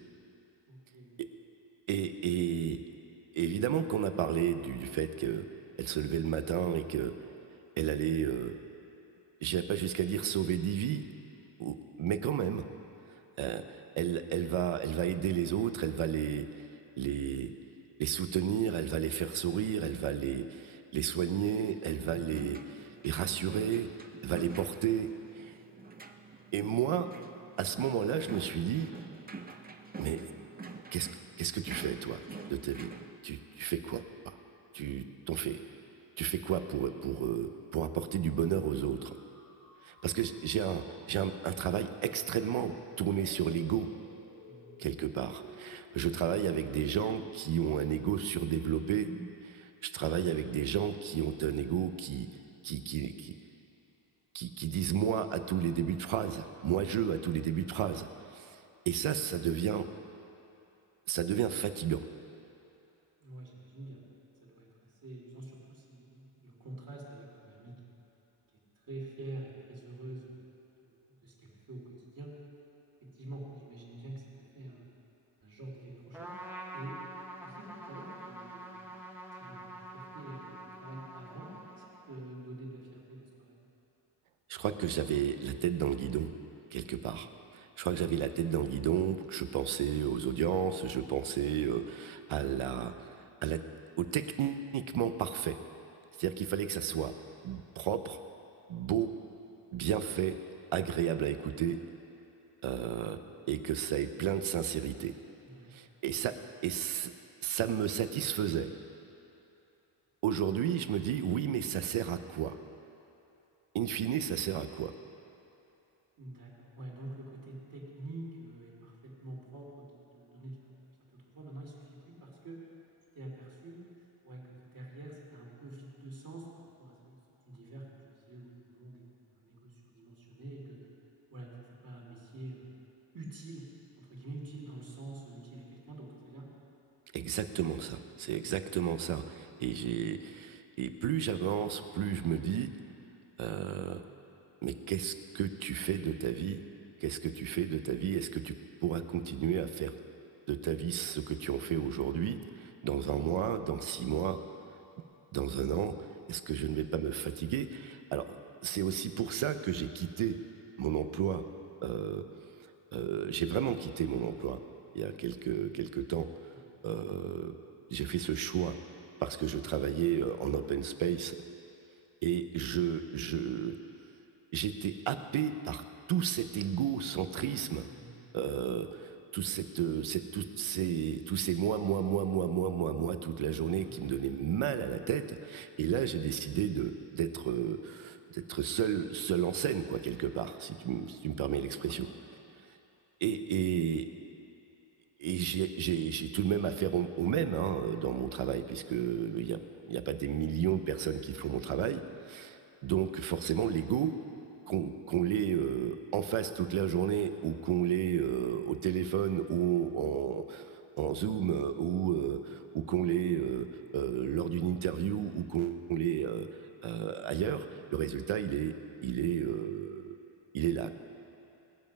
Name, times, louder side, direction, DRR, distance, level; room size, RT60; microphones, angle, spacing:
voice 1, 0.7-1.2 22.0-22.3 44.5-44.9 63.2-64.0 64.4-67.9 68.8-70.4 70.8-70.9 71.2-71.8 72.1-72.3 73.0-74.8 75.4-76.3 76.7-77.0 77.4-78.9 79.3-79.6 79.9-83.6 105.4-105.7 116.2-119.9 120.1-122.7 123.1-123.8 124.2-126.5 126.8-127.2 127.5-130.8 131.3-131.5 131.8-132.6 133.1-133.7 134.0-136.5 177.9-178.2 183.8-184.1 191.8-192.0, right 2 dB, 45° right, -3 dB, 2.5 m, -47 dB
voice 2, 1.9-2.8 3.3-5.5 5.8-7.1 7.8-8.6 9.4-11.0 11.6-12.6 13.4-16.5 17.0-17.5 18.0-23.9 24.2-25.1 25.4-25.5 26.5-27.1 27.6-28.9 30.0-30.2 30.9-31.1 31.4-32.2 32.5-32.9 33.2-34.4 34.7-35.6 36.2-39.1 39.8-43.9 44.8-49.1 49.4-52.3 52.6-53.3 54.3-58.1 58.3-58.6 58.9-59.9 61.1-62.0 84.5-86.3 86.7-87.3 87.5-93.1 93.4-93.6 94.0-95.6 96.2-97.1 97.4-98.2 98.7-99.1 99.7-100.4 100.7-101.8 102.6-103.2 103.5-105.1 105.7-106.3 106.6-107.1 107.4-108.7 110.2-112.6 113.7-114.9 137.1-142.7 143.4-144.0 144.6-146.6 147.0-148.6 148.8-149.9 150.5-154.4 155.3-158.3 158.6-160.4 160.8-161.4 161.8-162.2 162.9-164.6 164.9-166.3 166.8-167.5 167.9-168.8 169.2-171.3 172.2-173.8 174.5-177.9 178.3-192.1 193.2-194.1 195.2-199.6 199.9-204.1 204.7-213.7 213.9-216.5 216.8-218.7 219.0-220.2 220.5-220.9, right 10 dB, 75° right, 10 dB, 0.8 m, -32 dB
sound 1, 22.3-33.1, right 4 dB, 20° right, 0.4 m, -47 dB
sound 2, 39.0-49.3, right 1 dB, 45° left, 2.3 m, -53 dB
Trumpet, 76.1-82.3, right 1 dB, 5° right, 1.0 m, -46 dB
20.0 x 7.3 x 5.3 m, 2.9 s
wide cardioid pair, 165°, 49 cm